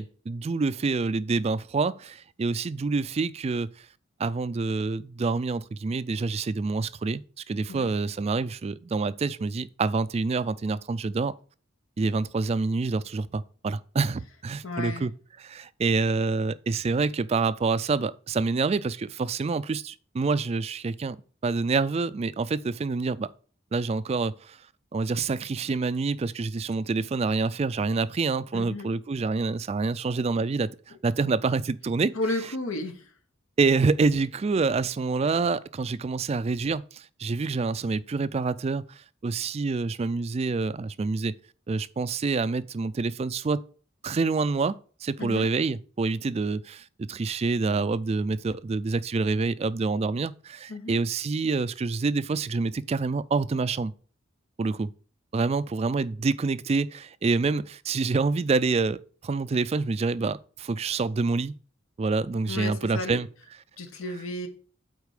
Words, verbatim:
D'où le fait, heu, les des bains froids et aussi d'où le fait qu'avant de «dormir» entre guillemets, déjà j'essaie de moins scroller parce que des fois, Ouais. heu, ça m'arrive, je dans ma tête, je me dis: «À vingt et une heures-vingt et une heures trente je dors». Il est vingt-trois heures-minuit, je dors toujours pas. Voilà, pour le Ouais. coup et heu et c'est vrai que par rapport à ça, bah, ça m'énervait parce que forcément en plus tu moi je je suis quelqu'un, pas de nerveux, mais en fait le fait de me dire: «Bah, là j'ai encore, heu, on va dire sacrifié ma nuit parce que j'étais sur mon téléphone à rien faire». J'ai rien appris, hein, pour Mmh le pour mh. le coup, j'ai rien ça a rien changé dans ma vie, la te la terre n'a pas arrêté de tourner Pour le coup, oui. et heu et du coup, heu, à ce moment-là, quand j'ai commencé à réduire, j'ai vu que j'avais un sommeil plus réparateur. Aussi, heu, je m'amusais, heu, ah je m'amusais, heu, je pensais à mettre mon téléphone soit très loin de moi, tu sais, pour Mmh le mh. réveil, pour éviter de de tricher, d'a hop, de mettre de désactiver le réveil, hop, de rendormir Mmh et mh. aussi, heu, ce que je faisais des fois, c'est que je le mettais carrément hors de ma chambre, pour le coup. Vraiment, pour vraiment être déconnecté et même si j'ai envie d'aller, heu, prendre mon téléphone, je me dirais: «Bah, faut que je sorte de mon lit». Voilà, donc j'ai Ouais, un peu c'est la ça, flemme. le de te lever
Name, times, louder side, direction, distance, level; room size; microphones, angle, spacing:
voice 1, 0.0-3.7 4.2-11.3 12.0-15.1 15.4-21.2 21.4-23.3 23.7-24.6 24.9-30.7 31.0-32.1 33.6-41.3 41.7-43.6 44.0-53.9 54.6-54.9 55.3-61.5 62.0-63.3, right 4 dB, 30° right, 0.3 m, -27 dB
voice 2, 14.6-15.0 28.5-28.9 32.1-33.1 45.2-45.5 50.7-51.0 62.5-63.2 63.8-64.5, left 2 dB, 85° left, 1.2 m, -33 dB
8.2 x 4.4 x 4.9 m
head